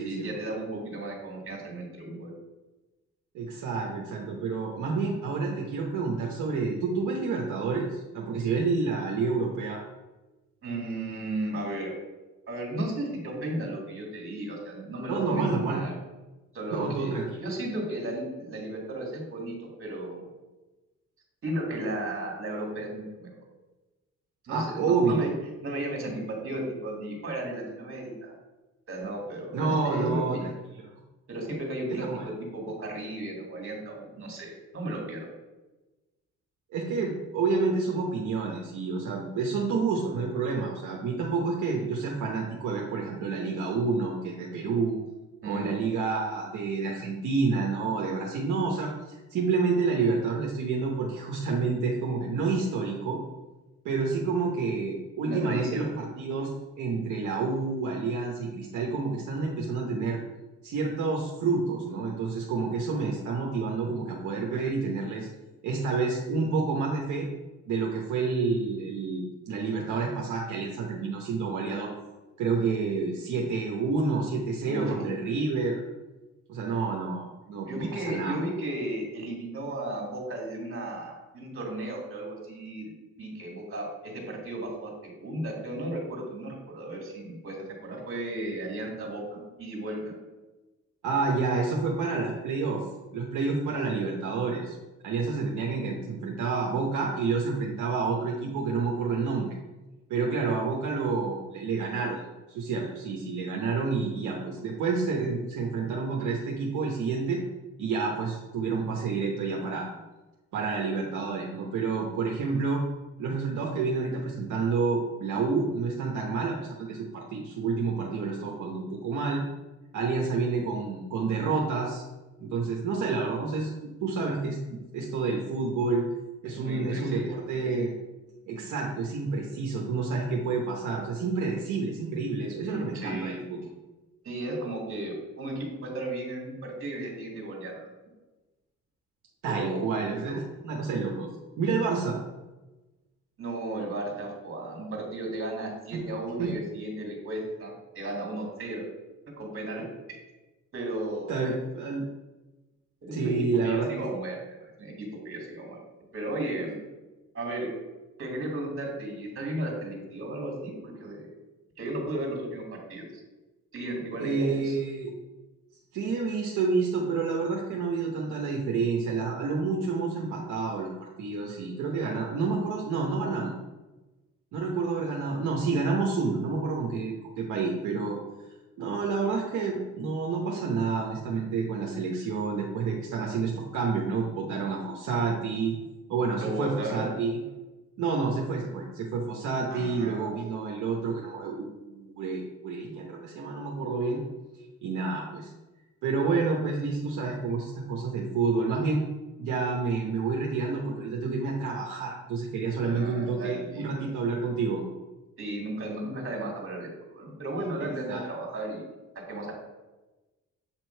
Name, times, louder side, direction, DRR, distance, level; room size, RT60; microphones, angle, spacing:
voice 1, 0.0-2.3 10.6-11.9 12.5-16.0 16.5-20.3 21.4-23.3 24.5-25.3 25.6-28.3 28.9-30.5 31.3-35.3 45.4-45.7 55.2-55.9 74.6-75.1 76.7-76.8 77.7-84.9 85.2-90.2 126.5-127.3 132.6-133.4 134.2-137.9 139.4-139.9 143.4-148.9 149.3-149.8 150.1-150.2 150.7-151.5 153.0-155.8 156.1-156.8 157.3-157.7 158.2-161.3 161.8-163.1 163.7-164.7 186.4-187.1 189.7-190.3 202.8-204.1 205.4-208.9 209.2-209.5, right 1 dB, 45° right, 1 dB, 2.0 m, -34 dB
voice 2, 3.3-9.8 15.1-15.8 16.7-17.4 24.5-25.3 29.5-30.9 31.9-32.3 36.7-45.0 45.4-53.2 53.8-56.5 56.8-60.2 60.6-65.3 65.6-67.3 67.7-71.9 72.4-75.8 76.5-78.4 91.0-92.8 93.1-94.8 95.0-99.6 100.1-102.2 102.5-107.4 107.8-109.9 110.5-112.8 113.2-119.4 119.9-122.0 122.4-126.1 126.4-127.9 128.5-133.6 139.4-141.3 141.6-142.2 145.9-146.0 146.4-146.5 151.3-152.0 153.1-153.9 164.2-165.1 165.9-173.5 174.5-178.2 178.8-185.7 186.1-187.4 188.0-194.2 194.8-195.5 196.0-199.0 199.4-204.8 207.8-208.3, right 4 dB, 75° right, -1 dB, 0.9 m, -29 dB
7.3 x 3.0 x 4.4 m, 1.1 s
cardioid pair, 90°, 30 cm